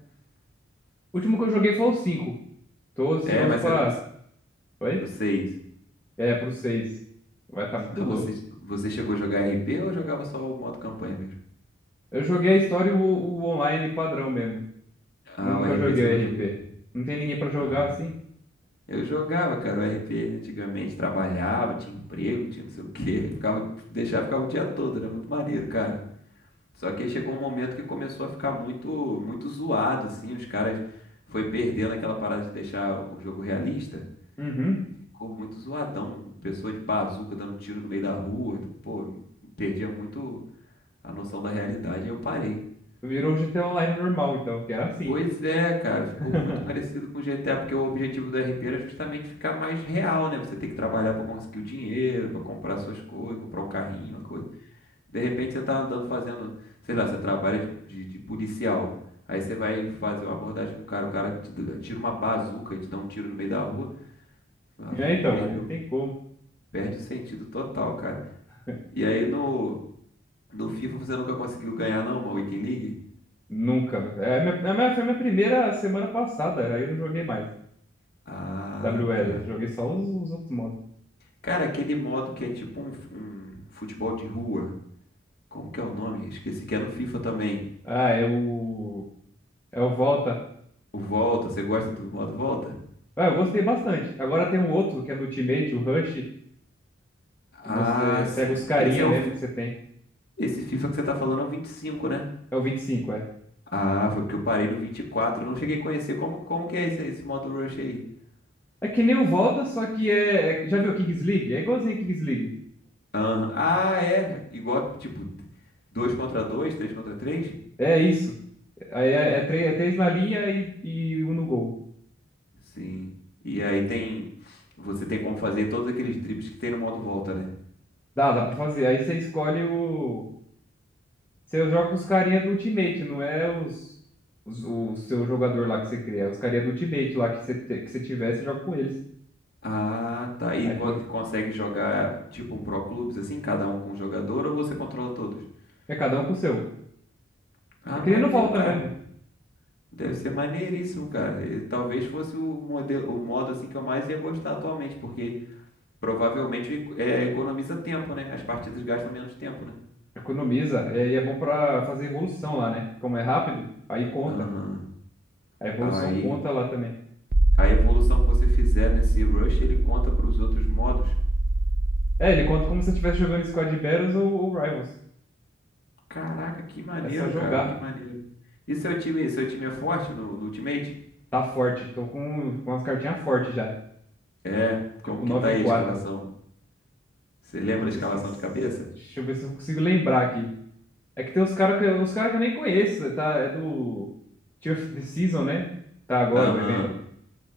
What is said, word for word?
O último que eu joguei foi o cinco. Tô ansioso É, vai ser pra... o Oi? seis. É, pro seis. Vai estar muito Então você, louco. você chegou a jogar R P ou jogava só o modo campanha mesmo? Eu joguei a história e o, o online padrão mesmo. Ah, o Nunca R P você joguei não R jogou. P. Não tem ninguém pra jogar Ah, assim? eu jogava, cara, o R P antigamente, trabalhava, tinha emprego, tinha não sei o quê, ficava, deixava ficar o dia todo, era muito maneiro, cara. Só que aí chegou um momento que começou a ficar muito, muito zoado, assim, os caras foi perdendo aquela parada de deixar o jogo realista, Uhum. ficou muito zoadão, pessoa de bazuca dando tiro no meio da rua, pô, perdia muito a noção da realidade e eu parei. Virou G T A Online normal, então, que era assim. Pois é, cara, ficou muito parecido com o G T A, porque o objetivo do R P era justamente ficar mais real, né? Você tem que trabalhar para conseguir o dinheiro, para comprar suas coisas, comprar um carrinho, uma coisa. De repente você tá andando fazendo, sei lá, você trabalha de, de policial, aí você vai fazer uma abordagem com o cara, o cara te dá- tira uma bazuca e te dá um tiro no meio da rua, ah, É, então, não perde, tem como. perde o sentido total, cara. E aí no, no FIFA você nunca conseguiu ganhar não, uma Weekend League? Nunca. É, a minha, a minha- foi a minha primeira semana passada, aí eu não joguei mais. Ah, W L, cara. joguei só os, os outros modos. Cara, aquele modo que é tipo um, um futebol de rua, como que é o nome? Esqueci que é no FIFA também. Ah, é o. É o Volta. O Volta, você gosta do modo Volta? Ah, eu gostei bastante. Agora tem um outro que é do Ultimate, o Rush, que Ah, você pega os sim. Esse é carinha o, mesmo que você tem. esse FIFA que você tá falando é o vinte e cinco, né? É o vinte e cinco, é. Ah, foi porque eu parei no vinte e quatro, eu não cheguei a conhecer. Como, como que é esse, esse modo Rush aí? É que nem o Volta, só que é. é- Já viu o Kings League? É igualzinho a Kings League. Ah, ah, é. Igual, tipo, dois contra dois, três contra três? É isso. Aí é, é três, é três na linha e, e um no gol. Sim. E aí tem. Você tem como fazer todos aqueles dribles que tem no modo Volta, né? Dá, dá pra fazer. Aí você escolhe o. Você joga com os carinha do Ultimate, não é os, os- o seu jogador lá que você cria. É os carinha do Ultimate lá que você, te- que você tiver, você joga com eles. Ah, tá. E Aí, quando consegue jogar tipo um Pro Clubes, assim, cada um com um jogador, ou você controla todos? é cada um com o seu. É Ah, que nem no maneiro, Volta mesmo. cara. Deve ser maneiríssimo, cara. E talvez fosse o modelo, o modo assim que eu mais ia gostar atualmente, porque provavelmente é, economiza tempo, né? As partidas gastam menos tempo, né? Economiza. E aí é bom pra fazer evolução lá, né? Como é rápido, aí conta. Aham. A evolução Aí conta lá também. a evolução que você fizer nesse Rush, ele conta para os outros modos. É, ele conta como se você estivesse jogando Squad Battles ou, ou Rivals. Caraca, que É só maneiro, cara, que jogar. maneiro. E seu time, seu time é forte no, no Ultimate? Tá forte. Tô com, com as cartinhas fortes já. É, Tô como com que tá nove e aí a quatro. escalação? Você lembra a escalação de cabeça? Deixa eu ver se eu consigo lembrar aqui. É que tem os caras que, os cara que eu nem conheço. Tá? É do Tier of the Season, né? Tá agora, o Aham. evento.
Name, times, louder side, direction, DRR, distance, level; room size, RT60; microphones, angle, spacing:
voice 1, 1.1-2.3 3.0-3.9 4.8-5.1 6.2-6.9 7.5-8.2 12.1-14.6 15.4-16.5 16.9-18.1 34.4-34.9 43.0-45.1 46.2-46.6 64.9-66.1 68.7-68.8 73.5-77.4 78.8-80.7 87.9-89.0 89.7-90.4 93.2-96.2 97.6-99.3 99.6-99.7 102.5-103.2 108.8-112.5 117.8-118.3 118.9-121.7 128.2-130.2 131.5-133.8 134.5-138.9 140.6-141.0 145.9-146.6 148.0-148.9 160.2-163.6 163.9-164.3 165.6-166.9 172.2-174.8 177.0-177.7 181.3-183.7 185.2-185.8 189.2-190.5 191.2-194.1 194.6-195.7 196.1-196.9, equal, 10° left, -5 dB, 1.7 m, -25 dB
voice 2, 3.3-3.8 5.0-5.5 7.9-8.3 8.6-11.3 15.3-16.5 17.6-17.9 18.9-26.0 26.8-30.8 31.3-34.0 35.2-39.2 39.6-40.4 41.0-42.6 45.0-54.4 55.1-56.5 56.8-58.9 59.3-63.9 64.8-65.0 65.3-65.6 66.7-68.2 68.9-69.7 70.5-72.9 78.3-79.4 81.4-84.7 85.5-87.6 90.9-92.8 97.6-99.2 100.4-102.2 103.7-108.0 113.1-115.4 115.9-117.5 122.7-123.1 123.4-127.5 139.6-145.4 147.8-148.7 149.9-155.3 156.0-159.8 164.3-164.8 165.8-166.3 167.6-171.1 176.1-178.2 178.7-180.9 184.4-186.2 187.5-188.9 196.3-196.9, left 1 dB, 50° left, -1 dB, 2.5 m, -29 dB
sound 1, 167.3-173.3, right 2 dB, 50° right, 0.7 m, -21 dB
12.5 x 4.3 x 7.5 m, 0.65 s
head